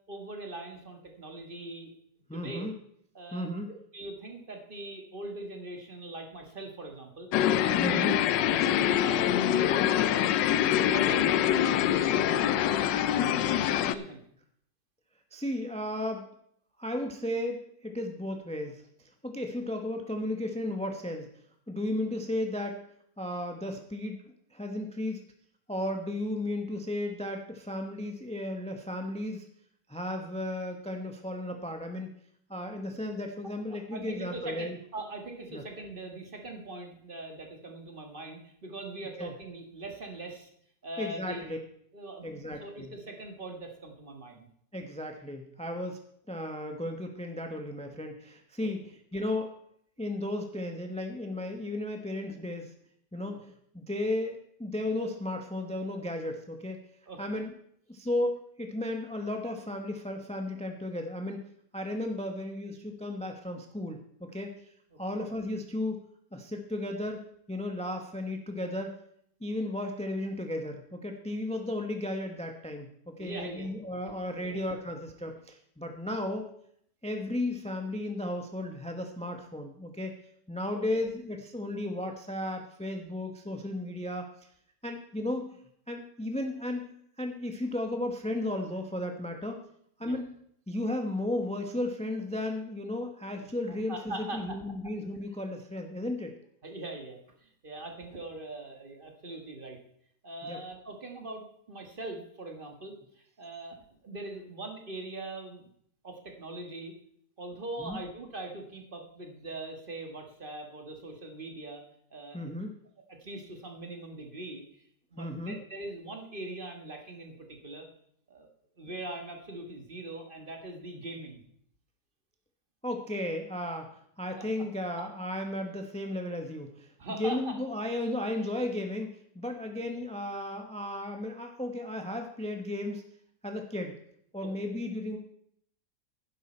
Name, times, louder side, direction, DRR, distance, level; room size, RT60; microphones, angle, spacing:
voice 1, 0.1-1.9 2.3-2.7 3.1-7.3 7.6-8.2 8.6-10.3 10.6-14.2 33.4-40.5 40.8-41.5 41.9-44.5 53.2-53.4 57.1-57.2 64.9-65.0 73.1-73.7 74.4-74.6 76.0-76.2 80.7-81.0 90.0-90.2 93.4-94.6 96.6-99.8 100.2-105.7 106.0-106.9 107.4-111.8 112.1-112.4 113.1-114.8 115.1-117.9 118.3-118.5 118.8-121.4 124.4-124.7 125.0-125.1 127.0-127.5 129.8-129.9 134.4-134.5, right 2 dB, 30° right, 3 dB, 1.5 m, -42 dB
voice 2, 2.3-2.7 3.3-3.7 7.8-8.2 15.3-16.3 16.8-18.8 19.2-21.3 21.7-22.8 23.2-24.2 24.5-25.2 25.7-29.5 29.9-32.1 32.5-34.8 35.5-35.6 39.2-39.3 41.0-41.6 42.2-42.9 44.7-46.0 46.3-49.5 50.0-52.7 53.1-53.5 53.7-56.8 57.2-57.5 57.9-61.4 61.7-64.7 65.0-66.0 66.3-69.0 69.4-76.5 77.0-80.1 80.5-84.3 84.8-85.5 85.9-86.9 87.2-89.6 90.0-90.3 90.7-96.3 100.4-100.6 107.8-108.0 112.3-112.7 115.2-115.6 122.8-126.9 127.2-133.1 133.4-134.0 134.3-135.2, left 1 dB, 5° left, 4 dB, 0.5 m, -34 dB
sound 1, 7.3-13.9, left 11 dB, 90° left, 1.3 m, -25 dB
11.5 x 10.0 x 4.3 m, 0.68 s
omnidirectional pair, 1.9 m